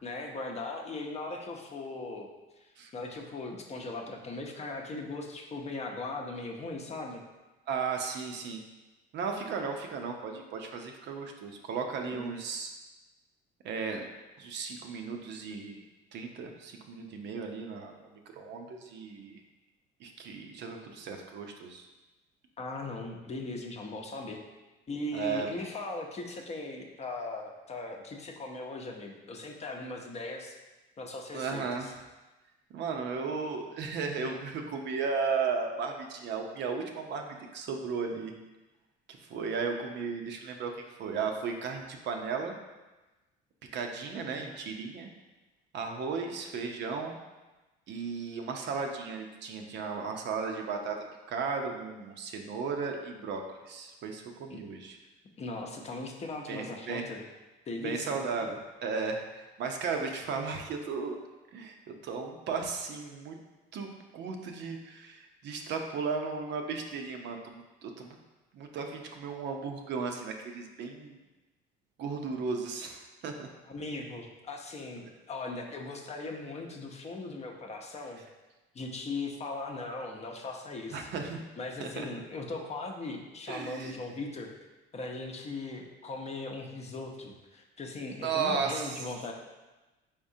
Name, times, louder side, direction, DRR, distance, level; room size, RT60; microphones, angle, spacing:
voice 1, 0.0-2.3 2.6-7.2 12.1-12.3 22.6-24.4 24.9-30.5 31.0-31.9 54.5-54.6 55.4-57.2 57.7-58.2 73.7-78.2 78.7-81.1 81.6-84.5 84.9-89.3, left 2 dB, 30° left, 1 dB, 0.7 m, -39 dB
voice 2, 7.7-8.6 9.1-12.7 13.6-14.1 14.4-15.8 16.1-19.4 20.0-21.9 25.1-25.5 31.3-31.9 32.7-38.3 39.1-42.5 43.7-45.1 45.7-47.2 47.9-51.0 51.3-55.0 56.5-57.0 57.8-61.2 61.5-63.4 63.7-68.2 68.5-71.2 72.0-73.5 80.9-81.4 81.8-82.1 83.5-84.0 88.2-89.0, right 5 dB, 60° right, 3 dB, 0.6 m, -35 dB
4.7 x 3.6 x 2.7 m, 1.1 s
supercardioid pair, 95°, 21 cm